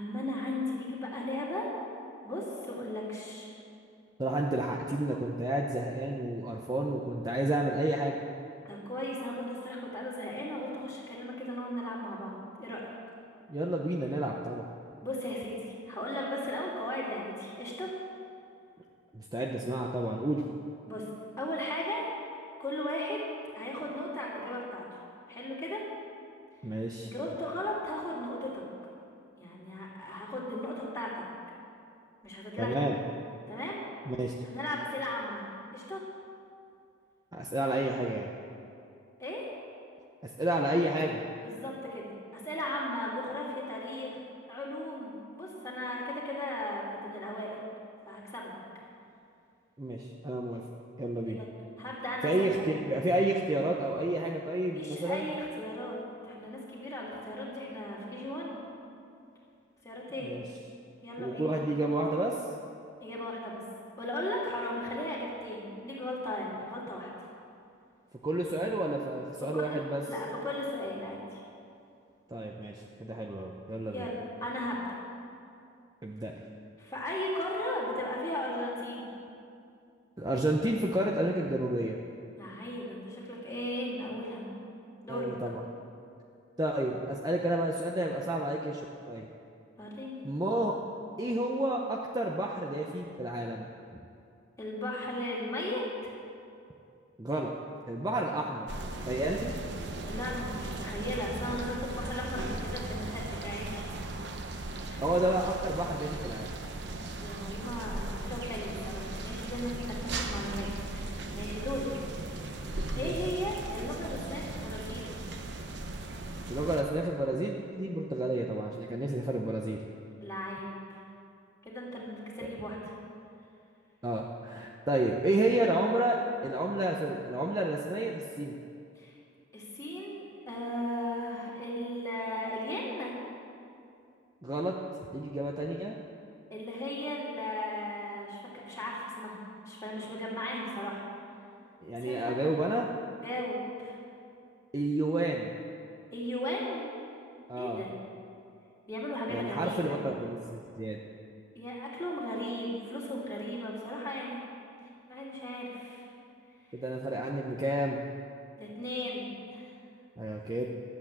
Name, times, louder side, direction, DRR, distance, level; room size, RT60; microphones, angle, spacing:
voice 1, 0.0-1.7 2.2-3.6 8.6-12.9 15.0-18.0 20.9-21.1 21.4-22.1 22.6-23.2 23.5-25.0 25.3-25.8 27.0-28.6 29.4-31.2 32.2-32.9 33.5-33.8 34.4-35.5 35.7-36.0 39.2-39.5 41.4-44.2 44.5-47.6 48.1-48.5 51.3-51.5 51.8-52.7 54.7-56.0 56.2-58.6 59.8-60.3 61.0-61.5 63.0-63.6 64.0-67.1 69.5-71.4 73.9-74.9 76.8-79.0 82.4-84.5 85.0-85.3 89.8-90.2 94.6-96.1 100.1-103.9 104.9-105.1 107.2-111.9 113.0-115.2 120.2-120.7 121.6-122.9 129.0-129.1 129.5-133.2 136.5-139.4 139.7-141.0 142.0-142.6 143.2-144.0 146.1-146.9 147.6-147.9 148.9-150.0 151.5-154.4 155.1-156.1 158.6-159.7, left 1 dB, 15° left, -5 dB, 2.3 m, -36 dB
voice 2, 4.2-8.2 13.5-14.7 19.1-20.4 26.6-27.1 32.6-33.0 34.1-34.3 37.3-38.3 40.2-41.2 49.8-50.6 51.0-51.4 52.2-55.3 60.2-60.4 61.2-62.4 68.2-70.0 72.3-74.1 76.0-76.4 80.2-82.0 85.1-85.6 86.6-88.8 89.1-89.3 90.2-90.8 91.2-93.7 97.2-97.5 97.9-98.7 99.0-99.5 105.0-106.5 113.0-113.1 116.5-119.8 122.4-122.5 124.0-128.6 134.4-134.8 135.1-136.0 141.8-142.9 144.7-145.5 147.5-147.8 149.3-151.0 156.7-158.0 160.2-160.7, right 1 dB, 20° right, 0 dB, 0.6 m, -31 dB
sound 1, 98.7-116.8, right 2 dB, 60° right, 0.8 m, -38 dB
12.5 x 8.3 x 7.2 m, 2.5 s
head